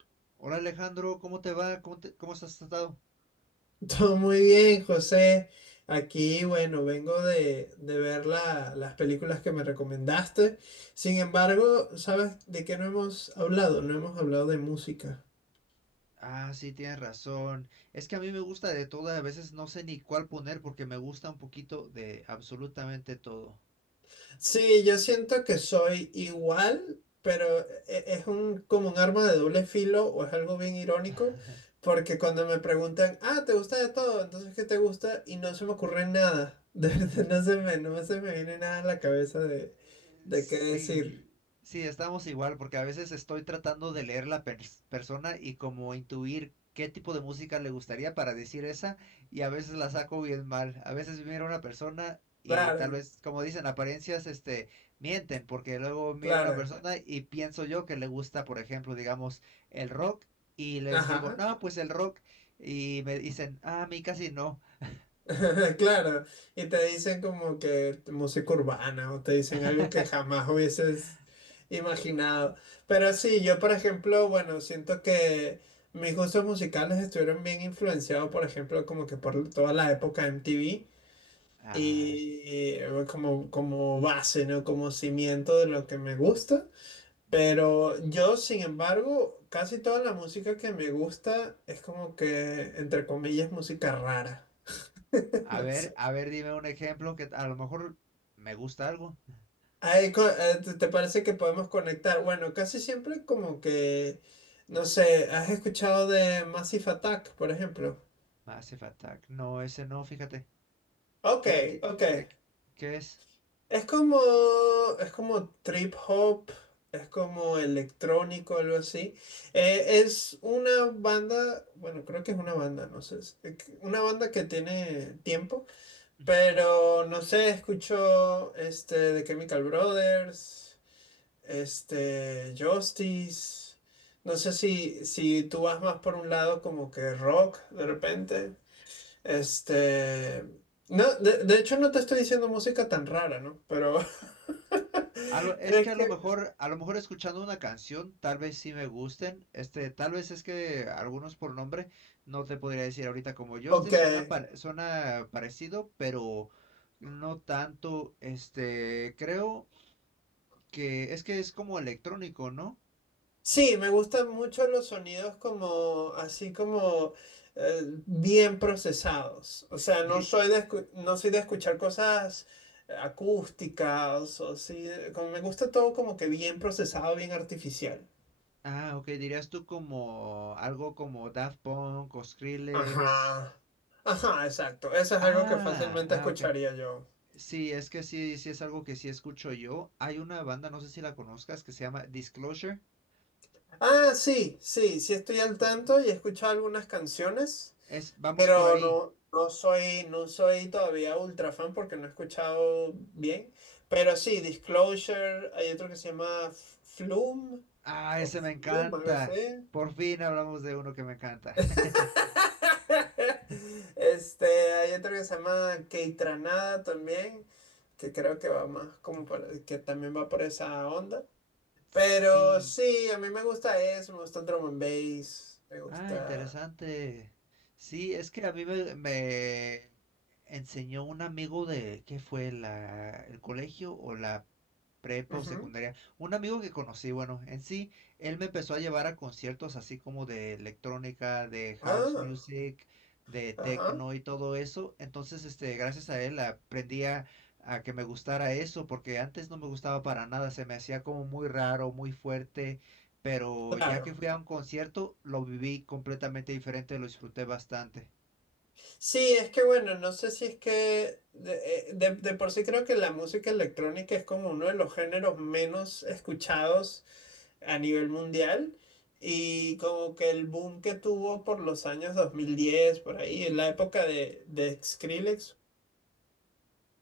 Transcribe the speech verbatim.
Hola Alejandro, ¿cómo te va? ¿Cómo te, cómo has estado? Todo muy bien, José. Aquí, bueno, vengo de, de ver la- las películas que me recomendaste. Sin embargo, ¿sabes de qué no hemos hablado? No hemos hablado de música. Ah, sí, tienes razón. Es que a mí me gusta de todo, a veces no sé ni cuál poner porque me gusta un poquito de absolutamente todo. Sí, yo siento que soy igual, pero e- es un, como un arma de doble filo o es algo bien irónico, porque cuando me preguntan, ah, ¿te gusta de todo? Entonces, ¿qué te gusta? Y no se me ocurre nada. De verdad, no se me, no se me viene nada a la cabeza de, de qué decir. Sí, sí, estamos igual porque a veces estoy tratando de leer la pers- persona y como intuir qué tipo de música le gustaría para decir esa y a veces la saco bien mal. A veces miro a una persona y tal Claro, vez, como dicen, apariencias, este, mienten porque luego miro a una claro. persona y pienso yo que le gusta, por ejemplo, digamos, el rock y les digo, Ajá. no, pues el rock y me dicen, ah, a mí casi no. Claro, y te dicen como que música urbana o te dicen algo que jamás hubieses imaginado. Pero sí, yo por ejemplo, bueno, siento que mis gustos musicales estuvieron bien influenciados, por ejemplo, como que por toda la época M T V Ah, y eh, como, como base, ¿no? Como cimiento de lo que me gusta. Pero yo, sin embargo, casi toda la música que me gusta es como que, entre comillas, música rara. a No ver, sé. a ver, dime un ejemplo que a lo mejor me gusta algo. Ay, co- eh, ¿te te parece que podemos conectar? Bueno, casi siempre como que, no sé, ¿has escuchado de Massive Attack, por ejemplo? Massive Attack. No, ese no, fíjate. Ok, ¿Qué, qué, ok. de, qué es? Es como, es como trip hop, es como electrónico, algo así. Eh, es una banda, bueno, creo que es una banda, no sé, es una banda que tiene tiempo. Pero no sé, escucho este de Chemical Brothers, este Justice. No sé si, si tú vas más por un lado como que rock de repente. Este. No, de, de hecho no te estoy diciendo música tan rara, ¿no? Pero A lo- es que es a lo que. mejor, a lo mejor escuchando una canción, tal vez sí me gusten. Este, tal vez es que algunos por nombre no te podría decir ahorita como Ok. Justice suena, pare- suena parecido, pero no tanto. Este, creo que es que es como electrónico, ¿no? Sí, me gustan mucho los sonidos como, así como eh, bien procesados. O sea, no Di- soy de, escu- no soy de escuchar cosas acústicas o sí, como me gusta todo como que bien procesado, bien artificial. Ah, ok, dirías tú como algo como Daft Punk o Skrillex. Ajá. Ajá, exacto. Eso es algo que Ah, fácilmente ah, ok. escucharía yo. Sí, es que sí, sí es algo que sí escucho yo. Hay una banda, no sé si la conozcas, que se llama Disclosure. Ah, sí, sí, sí estoy al tanto y he escuchado algunas canciones. Es, vamos por Pero ahí. no, no soy, no soy todavía ultra fan porque no he escuchado bien. Pero sí, Disclosure, hay otro que se llama F- Flume Ah, o ese me Flume, algo encanta. así. Por fin hablamos de uno que me encanta. Este, hay otro que se llama Keitranada también, que creo que va más como por- que también va por esa onda. Pero Sí. sí, a mí me gusta eso, me gusta el drum and bass, me Ah, gusta. interesante. Sí, es que a mí me, me enseñó un amigo de, ¿qué fue? La, el colegio o la prepa o Ujú. secundaria. Un amigo que conocí, bueno, en sí, él me empezó a llevar a conciertos así como de electrónica, de house Ah, music, de ajá. techno y todo eso. Entonces, este, gracias a él aprendí a, a que me gustara eso, porque antes no me gustaba para nada, se me hacía como muy raro, muy fuerte. Pero ya que Claro. fui a un concierto, lo viví completamente diferente, lo disfruté bastante. Sí, es que bueno, no sé si es que de, eh, de- de por sí creo que la música electrónica es como uno de los géneros menos escuchados a nivel mundial y como que el boom que tuvo por los años dos mil diez por ahí, en la época de, de Skrillex,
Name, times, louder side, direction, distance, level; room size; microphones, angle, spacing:
voice 1, 0.4-2.9 16.2-23.5 31.1-31.6 36.9-37.0 40.0-41.2 41.6-46.5 46.8-52.2 52.4-60.1 60.6-65.0 69.5-70.0 70.9-71.1 81.6-82.2 95.5-97.9 98.4-99.4 108.5-110.4 111.4-111.6 112.0-112.2 112.8-113.2 126.2-126.3 145.3-159.9 160.7-162.7 169.8-170.3 178.6-183.4 185.2-186.3 187.3-192.8 197.9-198.9 207.8-209.3 209.7-211.6 222.3-222.6 225.9-227.3 227.8-229.9 230.5-234.4 235.0-258.1, right 3 dB, 35° right, 0.3 m, -37 dB
voice 2, 3.8-15.2 24.2-26.9 27.2-39.7 40.2-41.1 52.5-52.9 56.2-56.6 60.9-61.4 65.3-71.1 71.4-75.6 75.9-80.8 81.7-87.0 87.3-94.4 94.7-94.9 95.1-95.6 99.8-104.2 104.7-108.0 111.2-112.3 113.7-116.6 116.9-126.0 126.3-130.7 131.4-133.7 134.2-140.6 140.9-146.2 153.7-154.3 163.4-172.6 172.9-178.0 182.7-183.5 184.0-187.0 193.8-197.7 198.4-199.1 199.3-206.7 206.9-207.6 208.7-209.6 211.6-217.4 218.0-221.2 221.9-226.5 235.3-235.7 241.8-242.3 243.6-244.0 253.8-254.1 258.8-268.7 269.2-275.5, equal, 30° left, 0.7 m, -28 dB
2.5 x 2.3 x 2.4 m
head